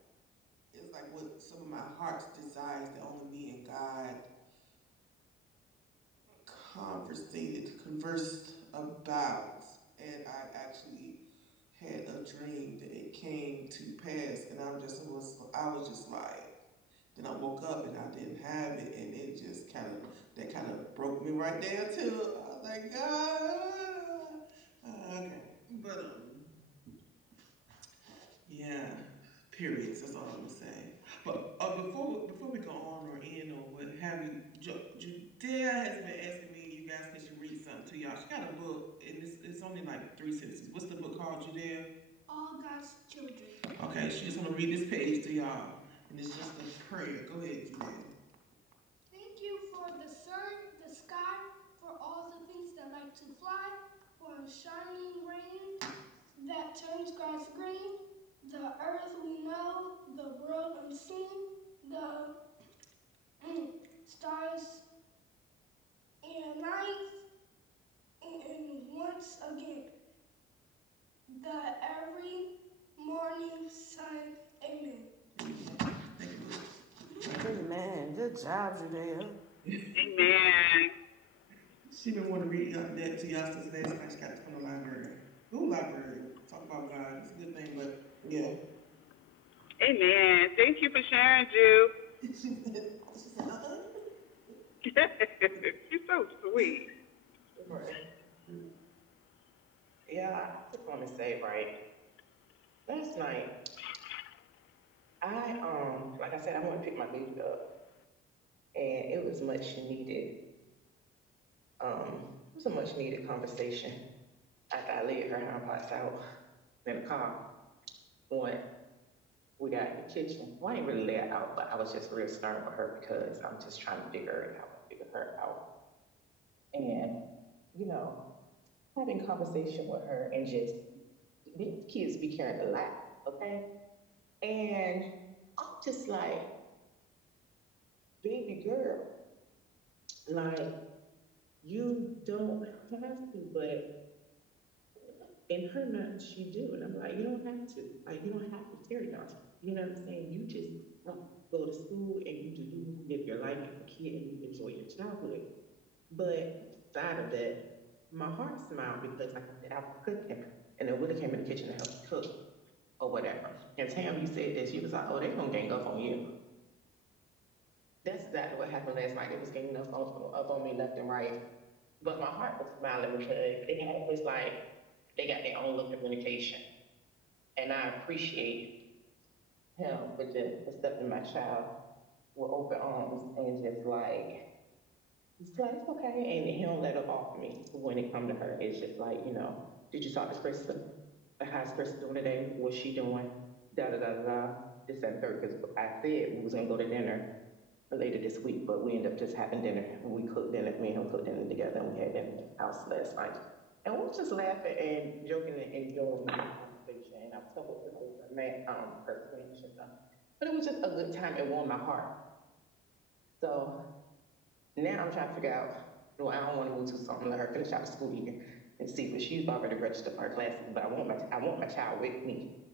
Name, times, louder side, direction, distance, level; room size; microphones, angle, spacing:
voice 1, 0.7-4.2 6.3-11.1 11.7-16.4 17.2-26.7 27.4-41.8 42.3-48.1 49.1-51.4 51.8-53.7 54.2-55.9 56.4-57.9 58.4-61.4 61.8-62.3 62.6-62.7 63.4-63.7 64.1-64.8 66.2-67.0 68.2-69.8 71.3-72.4 73.0-74.3 74.6-75.0 75.4-77.6 79.6-80.3 81.9-85.2 85.5-87.9 88.2-88.6 92.3-92.8 93.1-94.0 94.5-94.6 96.6-96.7 97.7-97.9 98.5-98.7, right 4 dB, 80° right, 2.9 m, -41 dB
voice 2, 77.3-79.4, right 3 dB, 15° right, 1.3 m, -38 dB
voice 3, 80.0-80.9 89.8-91.9 94.8-96.9 97.9-98.0 103.8-104.2, left 15 dB, 80° left, 0.4 m, -26 dB
voice 4, 97.6-97.9 100.1-100.5 100.9-101.7 102.9-103.5 105.2-107.6 108.7-110.3 111.8-112.2 112.5-114.0 114.7-116.4 116.8-117.3 118.3-118.6 119.6-124.7 125.1-125.6 126.7-127.2 127.7-128.2 129.0-130.7 131.5-132.9 133.2-133.6 134.4-135.1 135.6-136.5 138.2-139.0 140.3-140.7 141.6-143.8 145.0-148.6 148.9-149.3 149.6-150.7 151.0-151.2 151.5-155.4 156.1-156.5 156.9-157.6 158.1-160.4 160.8-162.3 163.0-166.3 168.0-171.4 172.0-174.5 175.2-176.6 177.6-178.6 179.8-181.7 182.4-184.4 185.4-189.5 189.9-190.8 191.4-193.3 193.7-194.5 194.9-197.2 197.9-203.4 203.8-209.9 210.4-212.1 213.4-213.8 214.8-215.8 216.2-222.4, right 5 dB, 55° right, 2.6 m, -36 dB
14.0 x 12.0 x 4.1 m
cardioid pair, 90°, 20 cm